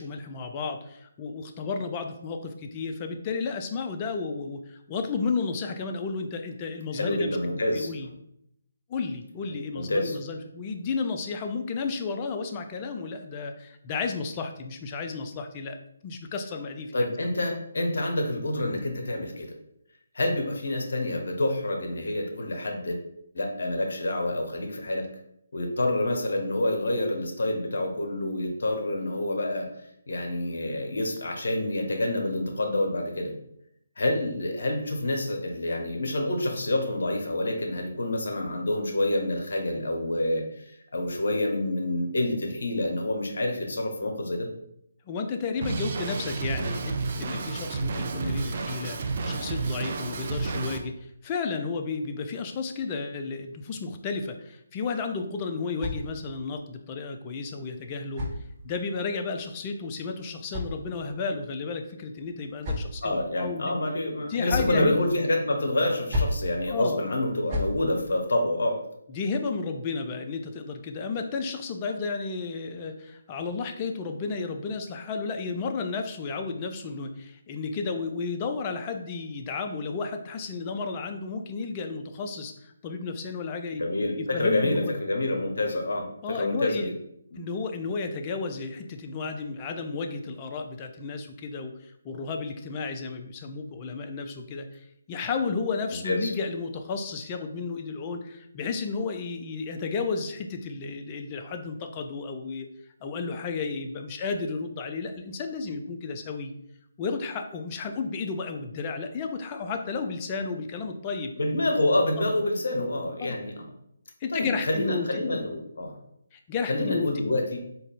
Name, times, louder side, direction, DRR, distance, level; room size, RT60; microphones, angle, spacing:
voice 1, 0.0-8.1 8.9-15.8 16.0-16.9 45.1-58.3 58.6-63.7 64.2-65.0 66.7-67.0 69.1-83.8 84.2-84.9 86.2-86.9 87.4-102.7 103.0-106.5 107.0-111.3 112.2-112.3 113.2-113.4 114.2-115.2 116.3-117.1, left 4 dB, 25° left, 5 dB, 0.4 m, -33 dB
voice 2, 6.9-7.9 9.7-10.2 16.9-19.5 20.1-22.9 23.3-25.1 25.5-29.7 30.1-33.3 34.0-44.5 48.2-48.3 63.0-68.8 83.8-86.9 95.9-96.3 111.4-113.5 114.3-115.9 116.7-117.6, left 1 dB, 65° left, 3 dB, 0.9 m, -27 dB
Drum kit, 45.6-50.8, right 3 dB, 45° right, 0.4 m, -31 dB
sound 1, 54.9-56.5 57.5-59.0 60.0-61.3 62.1-63.2 64.1-64.8 65.8-66.5 67.2-67.8, left 1 dB, 25° right, 0.9 m, -35 dB
4.0 x 2.4 x 3.5 m, 0.75 s
figure-of-eight pair, 150°, 0 cm